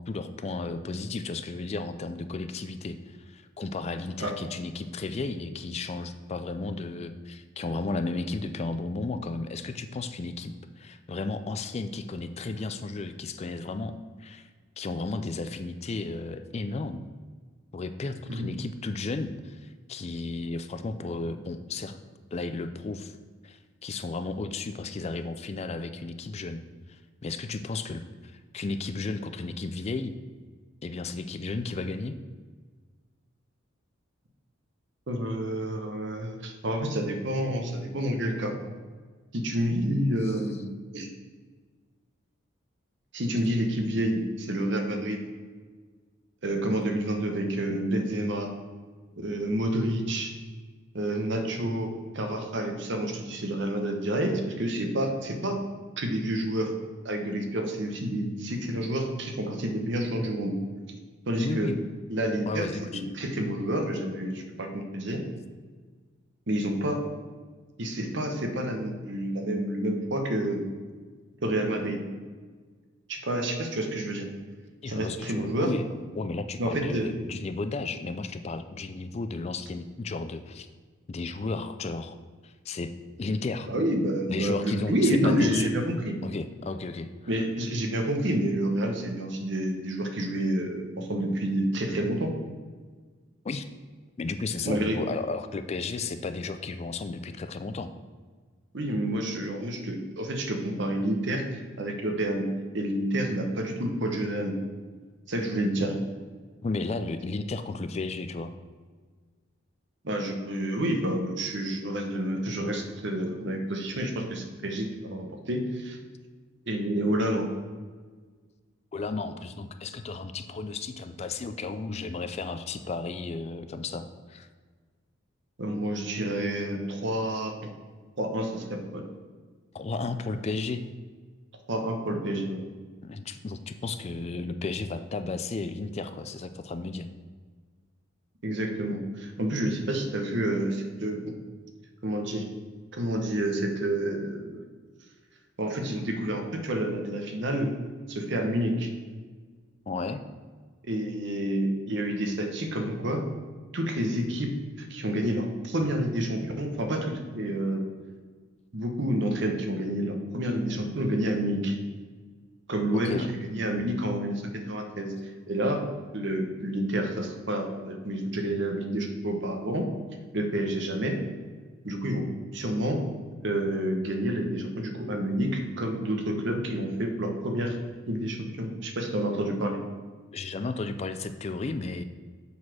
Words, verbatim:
tous leurs points euh, positifs, tu vois ce que je veux dire, en termes de collectivité, comparé à l'Inter, qui est une équipe très vieille et qui change pas vraiment de, qui ont vraiment la même équipe depuis un bon moment quand même. Est-ce que tu penses qu'une équipe vraiment ancienne, qui connaît très bien son jeu, qui se connaissent vraiment, qui ont vraiment des affinités euh, énormes, pourrait perdre contre une équipe toute jeune qui, franchement, pour, euh, bon, certes, là ils le prouvent, qu'ils sont vraiment au-dessus parce qu'ils arrivent en finale avec une équipe jeune. Mais est-ce que tu penses que qu'une équipe jeune contre une équipe vieille, eh bien c'est l'équipe jeune qui va gagner? Euh, alors, en fait, ça dépend, ça dépend dans quel cas. Si tu me dis, euh, si tu me dis l'équipe vieille, c'est le Real Madrid, euh, comme en deux mille vingt-deux avec euh, Benzema, euh, Modric, euh, Nacho, Carvajal et tout ça, moi je te dis c'est le Real Madrid direct, parce que c'est pas, c'est pas que des vieux joueurs avec de l'expérience, c'est aussi des, des excellents joueurs qui font partie des meilleurs joueurs du monde. Tandis Oui, oui. que là, Ouais, l'Inter, c'est vas-y. des très très bons joueurs, je ne peux pas le contredire, mais ils ont pas, ils- c'est pas, c'est pas la, la même, le même poids que le Real Madrid. Je sais pas, je sais pas si tu vois ce que je veux dire. Je Ça vois ce reste que très tu bons veux. Oui, joueurs, ouais, mais là tu mais en parles fait, de, du euh, niveau d'âge. Mais moi je te parle du niveau de l'ancienne, genre de, des joueurs, genre, c'est l'Inter. ah oui, bah, Les bah, joueurs qu'ils le- ont, c'est oui, non pas mais des. j'ai j'ai bien compris. Ok, ah, ok, ok. Mais j'ai j'ai bien compris, mais le Real, c'est bien aussi des, des joueurs qui jouaient euh, ensemble depuis très très longtemps. Oui, mais du coup c'est ça le niveau. Malgré. Alors, alors que le P S G, c'est pas des joueurs qui jouent ensemble depuis très très longtemps. Oui, mais moi, je, en fait, je te, en fait, je te comparais l'Inter avec le Real. Et l'Inter n'a pas du tout le poids du Real. C'est ça que je voulais te dire. Oui, mais là, le- l'Inter contre le P S G, tu vois. Bah, je, euh, oui, bah, je, je reste, de- je reste euh, dans la même position et je pense que c'est le P S G qui va remporter. Et Hollande, Oh là, non, en plus. Donc, est-ce que tu auras un petit pronostic à me passer au cas où j'aimerais faire un petit pari euh, comme ça? euh, moi, je dirais trois trois un, ça serait pas mal. trois un pour le P S G. trois un pour le P S G. Tu- donc, tu penses que le P S G va tabasser l'Inter, quoi. C'est ça que tu es en train de me dire. Exactement. En plus, je ne sais pas si tu as vu euh, cette, euh, comment on dit, comment on dit, euh, cette, euh, en fait, ils ont découvert un truc, tu vois, la, la, la finale se fait à Munich. Ouais. Et il y a eu des statistiques comme quoi toutes les équipes qui ont gagné leur première Ligue des Champions, enfin pas toutes, mais euh, beaucoup d'entre elles qui ont gagné leur première Ligue des Champions ont gagné à Munich, comme Ok. l'O M qui a gagné à Munich en mille neuf cent quatre-vingt-treize. Et là, le, l'Inter, ça sera pas, ils ont déjà gagné la Ligue des Champions auparavant, le P S G jamais. Du coup, ils vont sûrement euh, gagner la Ligue des Champions du coup à Munich, comme d'autres clubs qui l'ont fait pour leur première Ligue des Champions. Je sais pas si tu en as entendu parler. J'ai jamais entendu parler de cette théorie, mais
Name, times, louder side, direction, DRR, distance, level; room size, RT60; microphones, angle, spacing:
voice 1, 0.1-14.5 14.8-17.0 17.7-22.0 22.3-23.2 23.4-26.6 26.9-30.1 30.8-32.2 40.2-40.4 61.4-61.8 62.5-63.2 74.8-80.7 81.1-82.2 82.4-82.9 83.2-83.7 84.3-85.7 86.2-87.4 93.4-93.7 94.2-97.9 106.6-108.5 118.9-124.5 129.7-130.8 133.0-137.1 149.9-150.2 162.9-163.3 180.3-182.0, left 3 dB, 30° left, 10 dB, 0.3 m, -34 dB
voice 2, 35.1-38.5 39.3-40.6 40.9-41.1 43.1-45.2 46.4-48.5 49.2-50.3 50.9-55.6 56.0-56.7 57.0-60.6 61.3-61.7 62.1-62.7 62.9-65.2 66.5-67.0 67.8-70.6 71.4-72.0 73.1-74.3 74.9-75.7 76.6-77.2 83.7-86.2 87.3-92.3 94.6-95.0 98.7-102.5 102.7-104.6 105.3-106.0 110.0-116.0 116.7-117.5 125.6-127.7 128.2-129.0 131.7-132.6 138.4-141.2 142.0-142.5 142.9-144.6 145.6-147.7 148.1-148.9 150.9-153.2 153.7-154.5 154.8-157.8 158.7-161.8 162.7-164.4 164.7-165.1 165.5-165.8 166.1-169.9 170.3-171.2 171.8-172.2 172.5-173.0 173.4-177.8 178.1-179.8, right 1 dB, 60° right, 4 dB, 1.0 m, -29 dB
7.3 x 4.2 x 6.1 m, 1.5 s
head